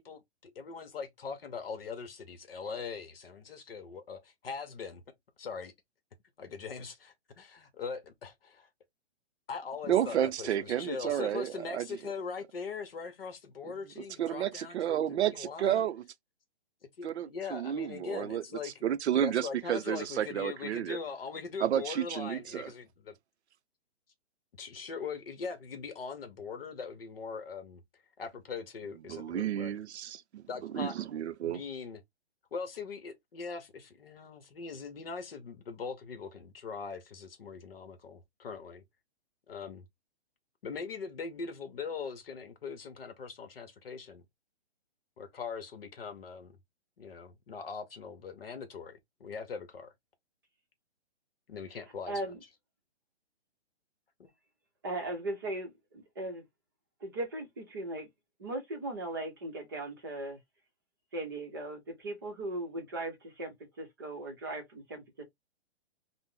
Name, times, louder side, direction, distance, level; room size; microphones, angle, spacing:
voice 1, 0.0-5.0 5.4-5.7 6.4-8.7 9.5-15.0 15.3-15.8 16.8-18.8 19.2-23.2 24.6-27.8 28.2-29.7 30.5-30.9 31.4-32.0 32.5-38.8 39.5-39.8 40.6-44.2 45.2-46.6 47.0-49.9 51.5-52.2 54.2-54.3, left 5 dB, 60° left, 0.8 m, -41 dB
voice 2, 9.9-11.9 14.2-16.0 17.0-21.0 21.6-22.7 29.1-31.6, right 10 dB, 80° right, 0.5 m, -31 dB
voice 3, 52.1-52.4 54.8-56.4 57.0-58.1 58.4-60.4 61.1-65.2, right 2 dB, 20° right, 0.7 m, -38 dB
3.0 x 2.0 x 3.6 m
hypercardioid pair, 175°, 33 cm